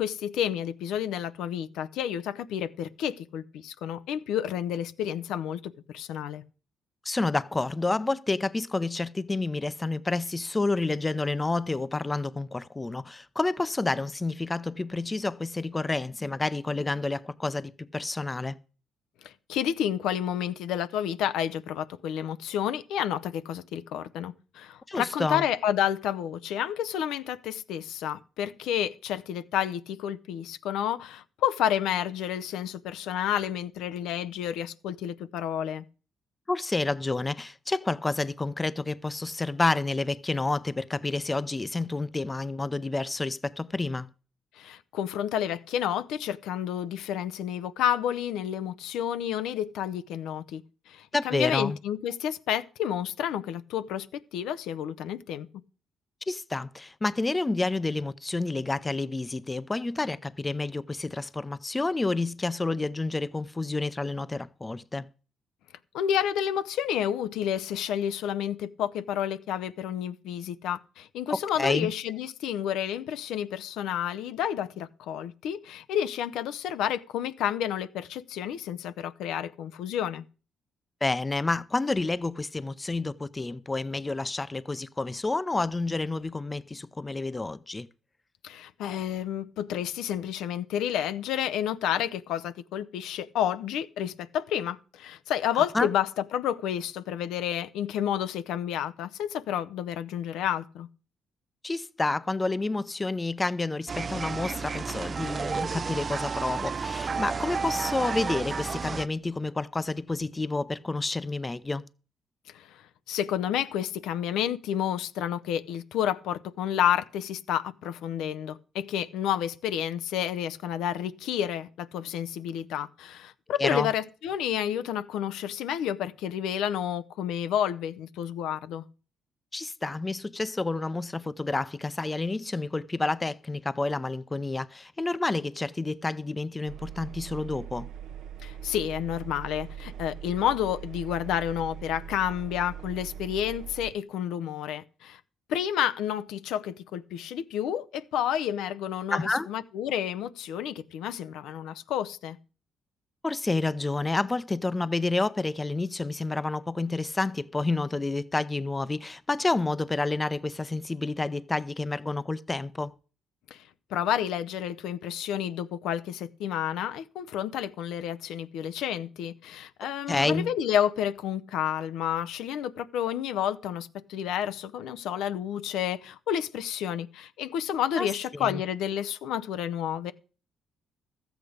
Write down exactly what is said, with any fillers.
Questi temi ed episodi della tua vita ti aiuta a capire perché ti colpiscono e in più rende l'esperienza molto più personale. Sono d'accordo, a volte capisco che certi temi mi restano impressi solo rileggendo le note o parlando con qualcuno. Come posso dare un significato più preciso a queste ricorrenze, magari collegandole a qualcosa di più personale? Chiediti in quali momenti della tua vita hai già provato quelle emozioni e annota che cosa ti ricordano. Giusto, Raccontare ad alta voce, anche solamente a te stessa, perché certi dettagli ti colpiscono, può far emergere il senso personale mentre rileggi o riascolti le tue parole. forse hai ragione. C'è qualcosa di concreto che posso osservare nelle vecchie note per capire se oggi sento un tema in modo diverso rispetto a prima? Confronta le vecchie note cercando differenze nei vocaboli, nelle emozioni o nei dettagli che noti. I Davvero? cambiamenti in questi aspetti mostrano che la tua prospettiva si è evoluta nel tempo. Ci sta, ma tenere un diario delle emozioni legate alle visite può aiutare a capire meglio queste trasformazioni o rischia solo di aggiungere confusione tra le note raccolte? Un diario delle emozioni è utile se scegli solamente poche parole chiave per ogni visita. In questo Ok, modo riesci a distinguere le impressioni personali dai dati raccolti e riesci anche ad osservare come cambiano le percezioni senza però creare confusione. bene, ma quando rilego queste emozioni dopo tempo è meglio lasciarle così come sono o aggiungere nuovi commenti su come le vedo oggi? Ehm, potresti semplicemente rileggere e notare che cosa ti colpisce oggi rispetto a prima. Sai, a volte Ah, basta proprio questo per vedere in che modo sei cambiata, senza però dover aggiungere altro. ci sta, quando le mie emozioni cambiano rispetto a una mostra penso di non capire cosa provo, ma come posso vedere questi cambiamenti come qualcosa di positivo per conoscermi meglio? Secondo me questi cambiamenti mostrano che il tuo rapporto con l'arte si sta approfondendo e che nuove esperienze riescono ad arricchire la tua sensibilità. Proprio le Vero? variazioni aiutano a conoscersi meglio perché rivelano come evolve il tuo sguardo. Ci sta, mi è successo con una mostra fotografica, sai, all'inizio mi colpiva la tecnica, poi la malinconia. È normale che certi dettagli diventino importanti solo dopo. Sì, è normale. Ehm, il modo di guardare un'opera cambia con le esperienze e con l'umore. Prima noti ciò che ti colpisce di più e poi emergono nuove Ah, sfumature e emozioni che prima sembravano nascoste. forse hai ragione, a volte torno a vedere opere che all'inizio mi sembravano poco interessanti e poi noto dei dettagli nuovi, ma c'è un modo per allenare questa sensibilità ai dettagli che emergono col tempo? Prova a rileggere le tue impressioni dopo qualche settimana e confrontale con le reazioni più recenti. Ehm, Ok, rivedi le opere con calma, scegliendo proprio ogni volta un aspetto diverso, come non so, la luce o le espressioni. E in questo modo ah riesci a sì. cogliere delle sfumature nuove.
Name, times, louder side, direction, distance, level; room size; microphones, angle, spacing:
voice 1, 0.0-6.4 19.2-35.8 44.6-50.6 50.9-55.5 65.9-80.2 88.4-100.9 112.5-128.9 138.4-145.2 145.5-152.4 163.5-163.6 163.9-180.1, left 10 dB, 85° left, 0.6 m, -30 dB
voice 2, 7.0-18.6 24.9-25.4 36.5-44.1 51.1-51.8 56.3-65.1 71.3-71.9 81.0-87.9 95.7-95.9 101.6-111.8 123.6-123.9 129.5-137.9 149.1-149.5 153.2-162.9 170.1-170.5 177.9-178.1 178.4-178.6, left 3 dB, 20° left, 0.5 m, -29 dB
Ice cream car NY, 103.9-109.1, right 5 dB, 35° right, 0.5 m, -31 dB
Engine, 136.7-143.9, right 9 dB, 80° right, 0.7 m, -41 dB
13.0 x 8.2 x 5.0 m
cardioid pair, 90°, 0 cm